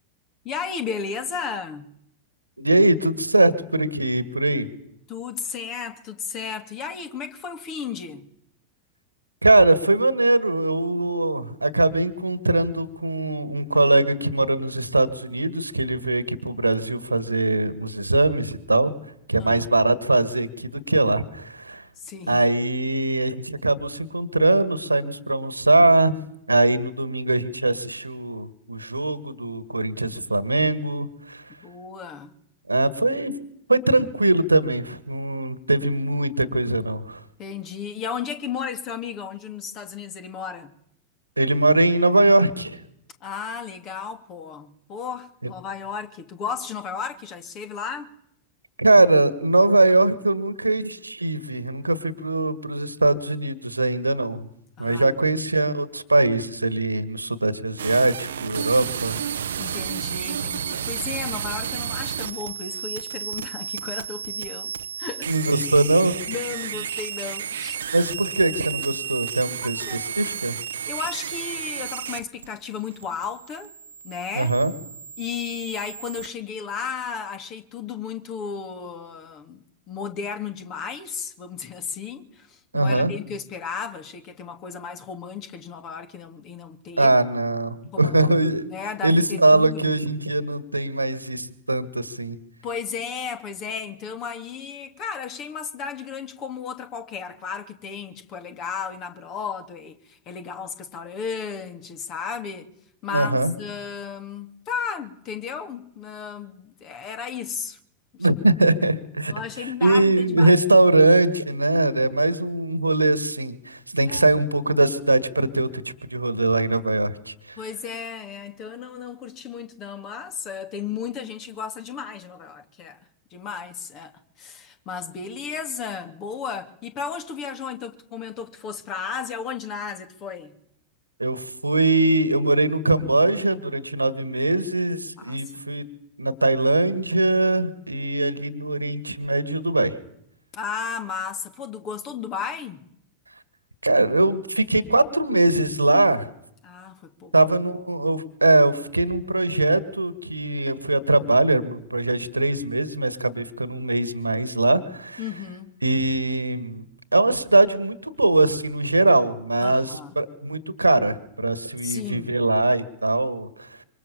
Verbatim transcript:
E aí, beleza? E aí, tudo certo por aqui, por aí? Tudo certo, tudo certo. E aí, como é que foi o finde? Cara, foi maneiro. Eu acabei encontrando com um colega que mora nos Estados Unidos, que ele veio aqui para o Brasil fazer os exames e tal, que é mais Ah, barato fazer aqui do que lá. sim. Aí a gente acabou se encontrando, saímos para almoçar. Aí no domingo a gente assistiu o jogo do Corinthians e Flamengo. Boa. Ah, foi, foi tranquilo também, não teve muita coisa não. Entendi. E aonde é que mora esse teu amigo? Onde nos Estados Unidos ele mora? Ele mora em Nova York. Ah, legal, pô. Pô, Nova York. Tu gosta de Nova York? Já esteve lá? Cara, Nova York eu nunca estive, eu nunca fui para os Estados Unidos ainda não. Mas já Ah, conhecia outros países ali no Sudeste Asiático, Europa. entendi, entendi. Pois é, Nova York eu não acho tão bom, por isso que eu ia te perguntar aqui qual era a tua opinião. Não gostou não? Não, não gostei não. Mas por que que você não gostou? Tem alguma coisa específica? Eu acho que eu tava com uma expectativa muito alta, né? Aham. E aí quando eu cheguei lá, achei tudo muito moderno demais, vamos dizer assim. Não era bem o que eu Aham. esperava, achei que ia ter uma coisa mais romântica de Nova York e não, e não Ah, teve, não. como não, né, da Eles falam que arquitetura. hoje em dia não tem mais isso tanto assim. Pois é, pois é. Então aí, cara, achei uma cidade grande como outra qualquer. Claro que tem, tipo, é legal ir na Broadway, é legal os restaurantes, sabe? Mas, Aham. ahn, tá, entendeu? Ahn, era isso. Não achei nada E demais. restaurante, né? É mais um rolê assim. Você tem que sair um pouco da cidade para ter outro tipo de rolê lá em Nova York. Pois é, é, então eu não, não curti muito, não, mas é, tem muita gente que gosta demais de Nova York, é, demais, é. Mas beleza, boa. E pra onde tu viajou, então, que tu comentou que tu fosse pra Ásia? Onde na Ásia tu foi? Eu fui, eu morei no Camboja durante nove meses e Massa. fui na Tailândia e ali no Oriente Médio e Dubai. Ah, massa. Pô, tu gostou do Dubai? Cara, eu fiquei quatro meses lá. Ah, foi pouco. Tava no, eu, é, eu fiquei num projeto que eu fui a trabalho, era um projeto de três meses, mas acabei ficando um mês mais lá. Uhum. E é uma cidade muito boa, assim, no geral, mas Aham. pra- muito cara para se viver Sim. lá e tal.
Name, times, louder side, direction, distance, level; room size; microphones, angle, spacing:
voice 1, 0.4-1.9 5.1-8.2 19.4-19.6 22.0-22.4 31.5-32.4 37.4-40.7 43.2-48.1 54.8-55.2 59.6-64.7 65.0-65.3 66.3-67.9 69.8-70.1 70.9-73.7 74.0-74.6 75.2-87.1 87.9-88.3 88.7-89.9 92.6-102.7 103.0-107.8 108.1-108.3 109.3-110.5 114.1-114.3 117.6-123.0 123.3-124.1 124.4-130.5 135.2-135.4 140.5-142.8 146.6-147.3 155.2-155.7 159.6-160.1 161.8-162.3, left 6 dB, 35° left, 2.9 m, -34 dB
voice 2, 2.6-4.7 9.4-18.9 19.3-21.8 22.3-26.1 26.5-31.4 32.7-33.3 33.7-37.2 41.4-42.8 45.4-45.5 48.8-54.5 54.8-59.2 65.3-66.3 67.9-70.6 74.4-74.7 82.7-83.1 87.0-88.7 89.0-92.4 103.1-103.5 108.2-115.7 116.1-117.6 131.2-135.8 136.2-140.0 143.8-146.3 147.3-155.2 155.8-156.8 157.1-163.7, right 2 dB, 85° right, 1.9 m, -21 dB
sound 1, 57.8-76.3, right 8 dB, 65° right, 1.0 m, -32 dB
26.5 x 25.0 x 7.1 m
figure-of-eight pair, 90°, 0 cm